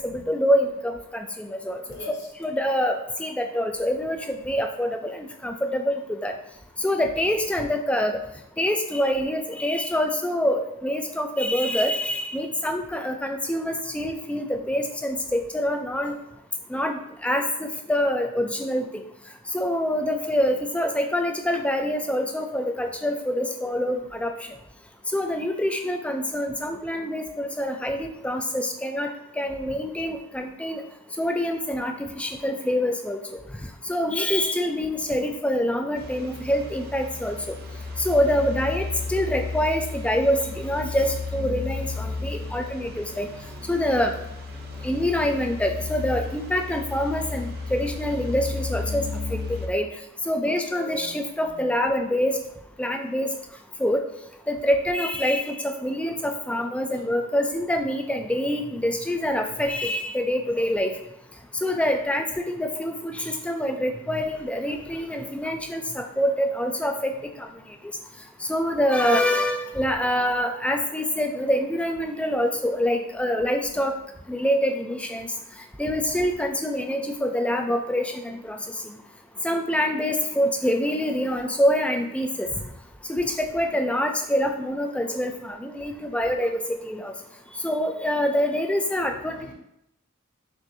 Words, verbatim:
accessible to low income consumers also. So Yes. we should uh, see that also. Everyone should be affordable and comfortable to that. So the taste and the co- taste wise, taste also waste of the burger means some co- uh, consumers still feel the taste and texture are not not as if the original thing. So the phy- physio- psychological barriers also for the cultural food is follow adoption. So the nutritional concerns, some plant-based foods are highly processed, cannot can maintain contain sodiums and artificial flavors also. So meat is still being studied for a longer time of health impacts also. So the diet still requires the diversity, not just to reliance on the alternatives, right? So the environmental, so the impact on farmers and traditional industries also is affecting, right? So based on the shift of the lab and based plant-based food, the threat of livelihoods of millions of farmers and workers in the meat and dairy industries are affecting the day-to-day life. So the transmitting the few food system while requiring the retraining and financial support and also affect the communities. So the la- uh, as we said, the environmental also like uh, livestock related emissions, they will still consume energy for the lab operation and processing. Some plant-based foods heavily rely on soya and pieces, so which require a large scale of monocultural farming lead to biodiversity loss. So uh, the, there is a advantage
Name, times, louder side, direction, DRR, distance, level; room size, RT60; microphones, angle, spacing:
voice 1, 0.0-1.8 2.4-6.3 6.8-8.2 8.6-16.1 16.7-18.9 19.5-24.3 25.1-29.1 29.4-30.8 31.2-33.2 33.9-37.4 38.0-43.3 43.7-44.1 44.8-49.9 50.3-52.4 52.8-53.3 53.8-54.0 54.5-60.9 61.6-67.5 68.5-73.9 74.3-75.3 75.8-78.6 79.4-82.5 83.1-87.1 87.6-89.4, equal, 5° left, 4 dB, 0.4 m, -25 dB
voice 2, 1.9-2.2 50.4-50.5 50.8-51.6 89.2-89.5, left 1 dB, 60° left, -5 dB, 1.6 m, -43 dB
sound 1, 36.0-49.7, left 3 dB, 50° right, 0.6 m, -33 dB
6.0 x 2.6 x 2.6 m, 0.80 s
head